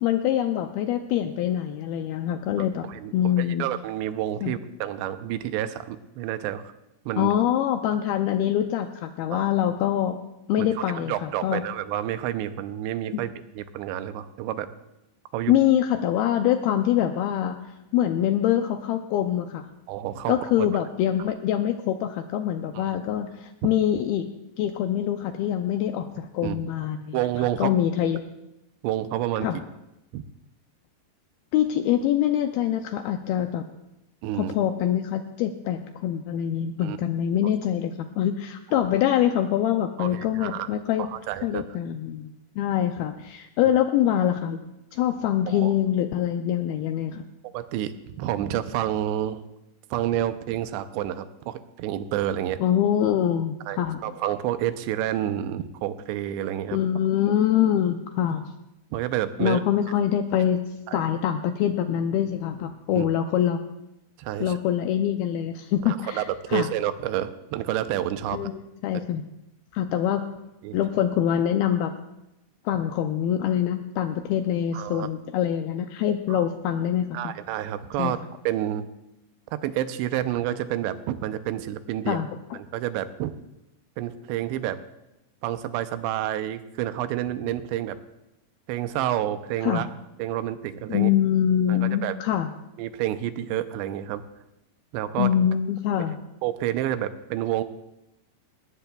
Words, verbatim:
มันก็ยังแบบไม่ได้เปลี่ยนไปไหนอะไรอย่างเงี้ยค่ะก็เลยแบบผมเห็นอืมผมได้ยินว่าแบบมันมีวงที่ดังๆ บี ที เอส อสอะไม่แน่ใจว่ามันอ๋อบางทันอันนี้รู้จักค่ะแต่ว่าเราก็ไม่ได้ไปเหมือนช่วงนี้มันดรอปค่ะก็ ดรอปไปนะแบบว่าไม่ค่อยมีคนไม่มีค่อยมีผลงานหรือเปล่าหรือว่าแบบเขายุบมีค่ะแต่ว่าด้วยความที่แบบว่าเหมือนเมมเบอร์เขาเข้ากรมอะค่ะอ๋อเข้ากลุ่ก็คือแบบมกันหมดเลยยังไม่ยังไม่ครบอะค่ะก็เหมือนแบบว่าก็มีอีกกี่คนไม่รู้ค่ะที่ยังไม่ได้ออกจากกรอืมมมาอะไรอย่างวงเงี้ยค่ะก็วงเขามีทยอยวงเขาประมาณค่ะ กี่ บี ที เอส นี่ไม่แน่ใจนะคะอาจจะแบบอืมพอๆกันไหมคะเจ็ดแปดคนอะไรอย่างนี้เหอืมมือนกันไหมไม่แน่ใจเลยค่ะตอบไม่ได้เลยค่ะเพราะว่าแบบเออโอเคก็แบบอ่าไม่ค่อยพอเข้าใจค่อยได้ตาอ่ามได้ค่ะเออแล้วคุณวาล่ะคะชอบฟังเพลงหรืออะไรแนวไหนยังไงคะปกติผมจะฟังฟังแนวเพลงสากลนะครับพวกเพลงอินเตอร์อะไรเงี้ย โอ้ใช่ค่ะชอบฟังพวกเอ็ดชีแรนโคเพลอะไรเงี้ยอืครับมค่ะมันก็เป็นแบบไม่เราก็ไม่ค่อยได้ไปสายต่างประเทศแบบนั้นด้วยสิคะแบบโอ้อืมเราคนเราใช่ใช่เราคนละไอ้นี่กันเลย คนละแบบเท ค่ะ สเลยเนาะเออมันก็แล้วแต่คนชอบเอออะใช่แต่ค่ะค่ะแต่ว่ารบกวนคุณวานแนะนำแบบฝั่งของอะไรนะต่างประเทศในโซนอะไรอย่างนั้นนะให้เราฟังได้ไหมคะได้ได้ครับก็ใช่ค่ะเป็นถ้าเป็นเอ็ดชีแรนมันก็จะเป็นแบบมันจะเป็นศิลปินเดี่ยวมัค่ะนก็จะแบบเป็นเพลงที่แบบฟังสบายๆคือเขาจะเน้นเน้นเพลงแบบเพลงเศร้าเพลงค่ะรักเพลงโรแมนติกอะไรอืเงี้ยมันก็มจะแบบค่ะมีเพลงฮิตเยอะอะไรเงี้ยครับแล้วก็อืมค่ะโอเพลงนี่ก็จะแบบเป็นวง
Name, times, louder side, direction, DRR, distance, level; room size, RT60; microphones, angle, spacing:
voice 1, 0.0-2.9 3.1-3.7 4.4-4.5 7.2-10.2 10.5-11.6 13.1-13.2 15.5-19.6 20.3-24.3 24.6-27.2 27.6-28.2 29.4-29.6 31.5-33.6 34.4-41.1 41.4-42.3 42.6-44.7 44.9-47.2 52.6-54.0 56.7-58.4 59.4-60.6 60.9-63.6 64.4-66.7 68.3-69.2 69.7-70.2 70.7-71.9 72.7-77.3 78.0-78.1 82.1-82.6 89.6-89.8 90.9-92.5 95.2-96.2, left 10 dB, 85° left, 6 dB, 2.2 m, -24 dB
voice 2, 2.9-6.7 7.1-7.3 9.3-9.4 10.6-14.7 15.3-15.5 19.9-20.7 22.7-22.9 26.4-26.6 27.1-27.7 28.8-29.5 30.1-30.2 34.2-34.6 36.8-37.0 37.4-37.5 40.0-40.7 41.0-41.6 45.5-45.7 47.5-47.9 48.2-49.4 49.9-52.6 53.7-56.8 58.9-59.6 60.9-61.0 62.9-63.1 64.2-64.6 65.9-66.2 66.5-68.5 70.6-70.8 74.7-75.1 76.3-76.4 77.1-78.2 78.5-78.9 79.5-82.2 82.5-83.3 84.0-84.8 85.4-88.0 88.7-89.9 90.2-91.1 91.7-92.1 92.8-94.2 94.9-95.3 96.4-97.6, right 12 dB, 90° right, 10 dB, 2.9 m, -29 dB
20.0 x 18.5 x 2.3 m, 0.90 s
omnidirectional pair, 4.9 m